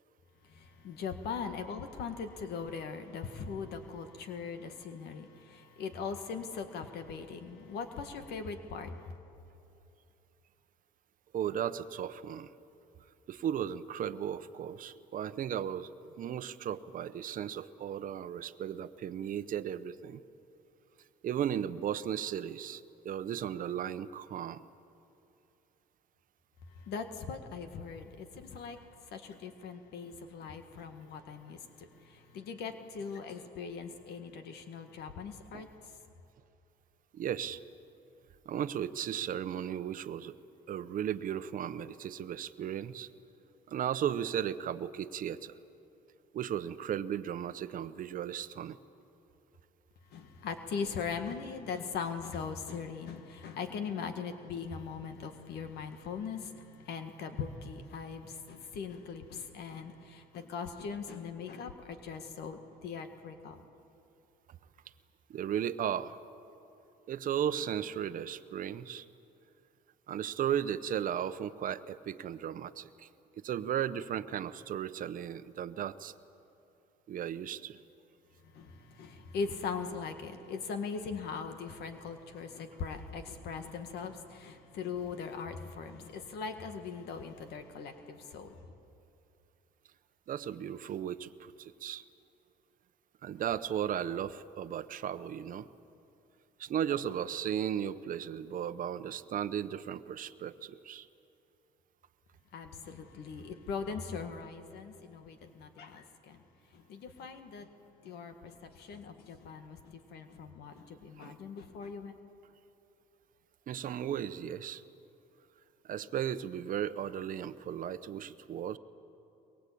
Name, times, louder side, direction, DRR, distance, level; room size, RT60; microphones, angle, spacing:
voice 1, 0.4-9.2 26.7-36.0 50.1-63.6 78.4-88.6 102.5-106.4 106.7-107.8 108.0-112.2, left 5 dB, 75° left, 8 dB, 1.8 m, -40 dB
voice 2, 11.3-12.5 13.3-15.9 16.2-20.2 21.2-24.7 35.5-35.6 37.1-37.6 38.4-40.3 40.7-43.1 43.7-45.5 46.3-48.8 65.3-66.2 67.1-69.1 70.1-73.1 73.4-76.1 77.1-77.8 90.3-92.0 93.2-95.7 96.6-101.1 111.2-111.4 113.7-114.8 115.8-118.8, right 9 dB, 55° right, 12 dB, 0.9 m, -35 dB
22.5 x 22.5 x 8.5 m, 2.9 s
cardioid pair, 110°, 17 cm